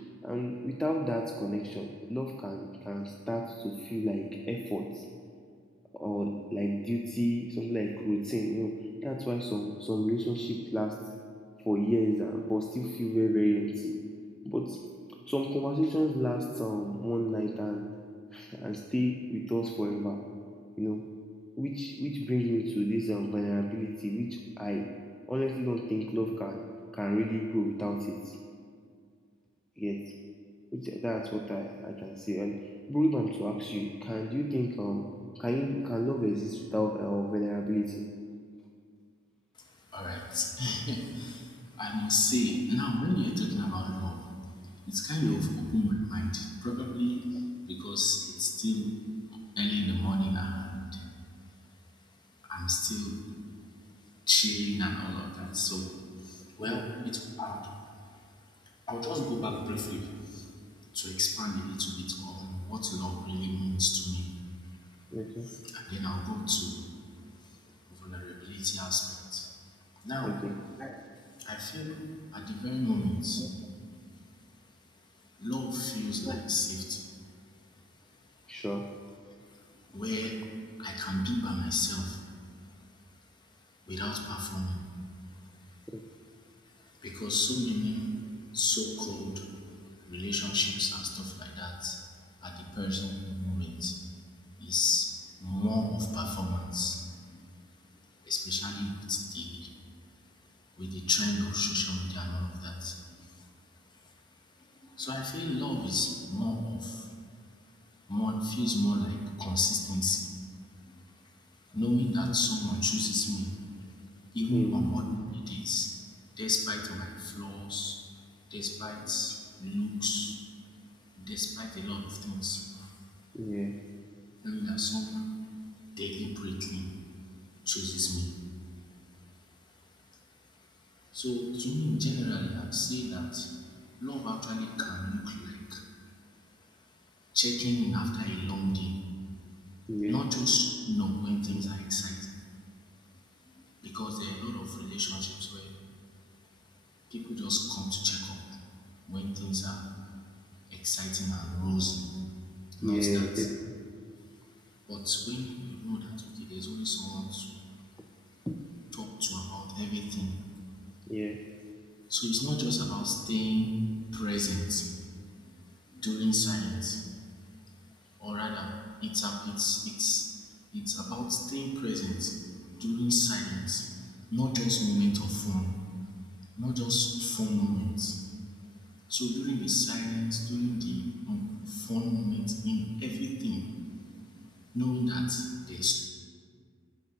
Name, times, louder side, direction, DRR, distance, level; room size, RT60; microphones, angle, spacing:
voice 1, 0.2-5.1 5.9-8.7 9.0-11.1 11.7-13.9 14.5-14.8 15.3-17.9 18.3-20.2 20.8-21.0 21.6-24.9 25.3-26.6 26.9-28.4 29.8-30.1 30.7-35.1 35.3-38.1 45.2-45.4 56.6-56.9 65.1-65.5 70.2-71.0 73.4-73.5 76.2-76.4 78.5-78.8 85.9-86.0 114.5-114.8 123.3-123.7 139.9-140.2 141.5-141.7 152.8-153.7 158.5-158.6 161.1-161.4, equal, 5° left, 0 dB, 0.4 m, -31 dB
voice 2, 39.9-44.3 44.9-48.9 49.6-51.1 52.4-53.2 54.3-57.7 58.9-60.5 60.9-64.3 65.4-66.9 67.9-69.5 70.0-70.3 71.4-73.6 75.4-77.0 79.5-79.6 79.9-80.4 80.8-82.2 83.9-84.8 86.8-88.1 88.5-89.7 90.1-92.0 92.4-94.0 94.6-95.1 95.4-97.0 97.3-97.4 98.2-99.7 100.8-103.4 104.8-107.1 108.1-110.3 111.7-113.5 114.3-115.9 116.4-118.0 118.5-120.4 121.2-122.9 124.4-125.3 126.0-127.0 127.7-128.5 131.1-135.8 137.3-138.9 140.1-142.2 143.5-145.7 147.1-148.6 149.1-149.9 150.7-152.0 152.8-153.5 154.9-157.6 158.9-160.3 162.1-163.7 164.1-164.9 165.4-165.5 165.9-167.0 168.2-168.7 169.0-170.3 170.7-175.7 176.6-178.2 179.1-183.6 184.7-185.9, left 2 dB, 20° left, 2 dB, 0.9 m, -32 dB
11.0 x 8.0 x 2.9 m, 2.1 s
head